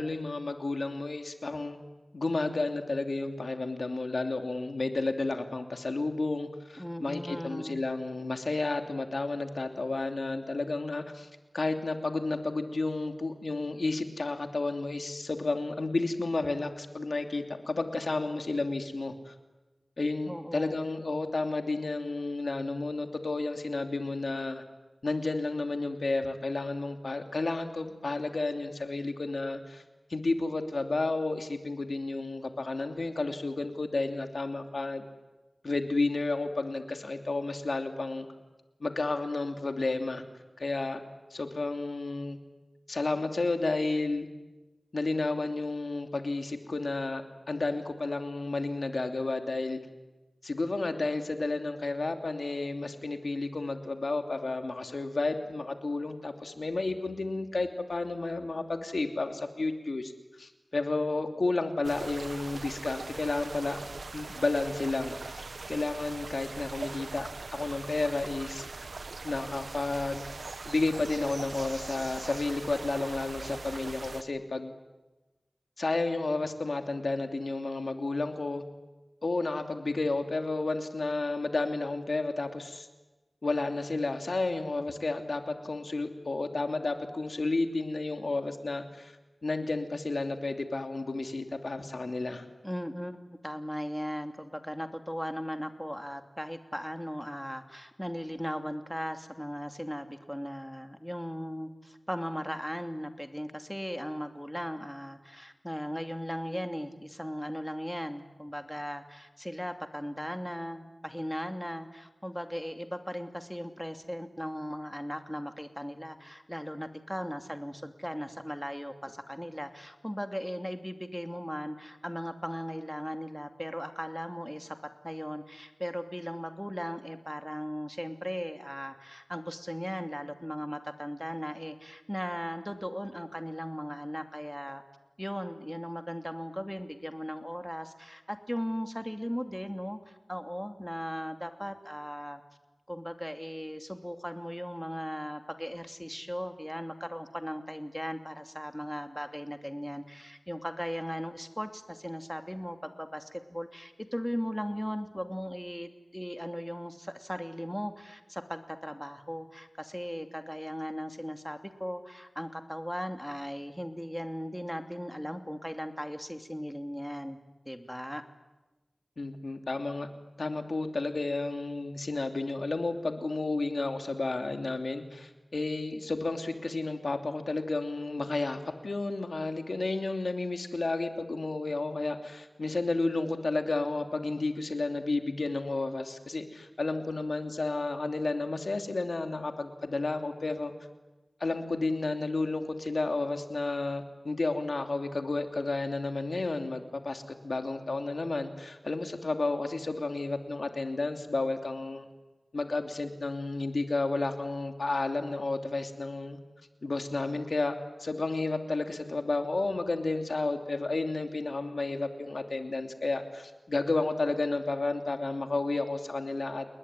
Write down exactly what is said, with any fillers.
Lalo yung mga magulang mo is parang gumagaan na talaga yung pakiramdam mo lalo kung may dala-dala ka pang pasalubong, makikita mo Mm. silang masaya, tumatawa, nagtatawanan, talagang na kahit na pagod na pagod yung pu yung isip tsaka katawan mo is sobrang ang bilis mong ma-relax 'pag nakikita kapag kasama mo sila mismo. Ayun, Oo. talagang oo, tama din yang naano mo 'no, totoo yang sinabi mo na nandiyan lang naman yung pera, kailangan mong pa kailangan kong pahalagahan yung sarili ko na hindi puro trabaho, isipin ko din yung kapakanan ko, yung kalusugan ko dahil nga tama ka, breadwinner ako, 'pag nagkasakit ako mas lalo pang magkakaroon ng problema. Kaya sobrang salamat sa'yo dahil nalinawan yung pag-iisip ko na ang dami ko palang maling nagagawa dahil siguro nga dahil sa dala ng kahirapan, eh, mas pinipili kong magtrabaho para maka-survive, makatulong tapos may maipon din kahit papaano ma makapag-save para sa futures. Pero kulang pala yung diskarte, kailangan pala balanse lang. Kailangan kahit na kumikita ako ng pera is nakapagbigay pa din ako ng oras sa sarili ko at lalong-lalo sa pamilya ko kasi 'pag sayang yung oras, tumatanda na din yung mga magulang ko. Oo, nakapagbigay ako pero once na madami na akong pera tapos wala na sila, sayang yung oras kaya dapat kong sulu oo, tama dapat kong sulitin na yung oras na nandiyan pa sila na puwede pa akong bumisita para sa kanila. Mm, tama 'yan. Kumbaga natutuwa naman ako at kahit paano, ah, nalilinawan ka sa mga sinabi ko na yung pamamaraan na puwedeng kasi ang magulang, ah, nga ngayon lang 'yan, eh, isang ano lang 'yan, kumbaga sila patanda na, pahina na. Kumbaga, eh, iba pa rin kasi yung present ng mga anak na makita nila lalo na't ikaw nasa lungsod ka, nasa malayo ka sa kanila. Kumbaga, eh, naibibigay mo man ang mga pangangailangan nila pero akala mo, eh, sapat na yun. Pero bilang magulang, eh, parang siyempre, ah, ang gusto niyan lalo't mga matatanda na, eh, nandodoon ang kanilang mga anak. Kaya yun, yun ang maganda mong gawin, bigyan mo ng oras at yung sarili mo din 'no, oo, na dapat, ah, kumbaga, eh, subukan mo yung mga pag-eehersisyo, 'yan magkaroon ka ng time diyan para sa mga bagay na ganyan. Yung kagaya nga nung sports na sinasabi mo, pagba-basketball, ituloy mo lang yun, 'wag mong i i-ano yung sa sarili mo sa pagtatrabaho. Kasi kagaya nga ng sinasabi ko, ang katawan ay hindi yan hindi natin alam kung kailan tayo sisingilin niyan, 'di ba? Mm, tama nga. Tama po talaga yang sinabi niyo. Alam mo 'pag umuuwi nga ako sa bahay namin, eh, sobrang sweet kasi nung papa ko talagang makayakap 'yun, makahalik 'yun. Ayun yung nami-miss ko lagi 'pag umuuwi ako kaya minsan nalulungkot talaga ako kapag hindi ko sila nabibigyan ng oras. Kasi alam ko naman sa kanila na masaya sila na nakapagpadala ako pero alam ko din na nalulungkot sila oras na hindi ako nakakauwi kagwa kagaya na naman ngayon, magpapasko't bagong taon na naman. Alam mo sa trabaho kasi sobrang hirap nung attendance, bawal kang mag-absent ng hindi ka wala kang paalam ng authorized ng boss namin kaya sobrang hirap talaga sa trabaho ko. Oo, maganda yung sahod pero ayun na yung pinakamahirap yung attendance kaya gagawan ko talaga ng paraan para makauwi ako sa kanila at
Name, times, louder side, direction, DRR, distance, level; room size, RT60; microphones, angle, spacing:
voice 1, 0.0-1.8 2.1-11.3 11.5-19.3 20.0-24.6 25.0-29.8 30.1-35.0 35.6-38.3 38.8-40.2 40.6-41.0 41.3-42.4 42.9-44.3 44.9-49.8 50.4-60.1 60.4-63.8 64.1-68.7 69.2-70.3 70.7-74.7 75.8-78.6 79.2-82.9 83.4-89.1 89.4-92.5 169.2-170.1 170.4-190.7 191.4-202.1 202.5-206.4 206.8-216.6, left 3 dB, 80° left, 5 dB, 2.8 m, -31 dB
voice 2, 6.8-7.8 20.3-20.8 92.6-134.8 135.2-142.4 142.9-167.4 167.7-168.2, equal, 5° left, 6 dB, 2.7 m, -37 dB
sound 1, 61.8-74.2, right 3 dB, 90° right, 1.1 m, -41 dB
29.5 x 20.5 x 9.9 m, 1.1 s
wide cardioid pair, 40°, 0 cm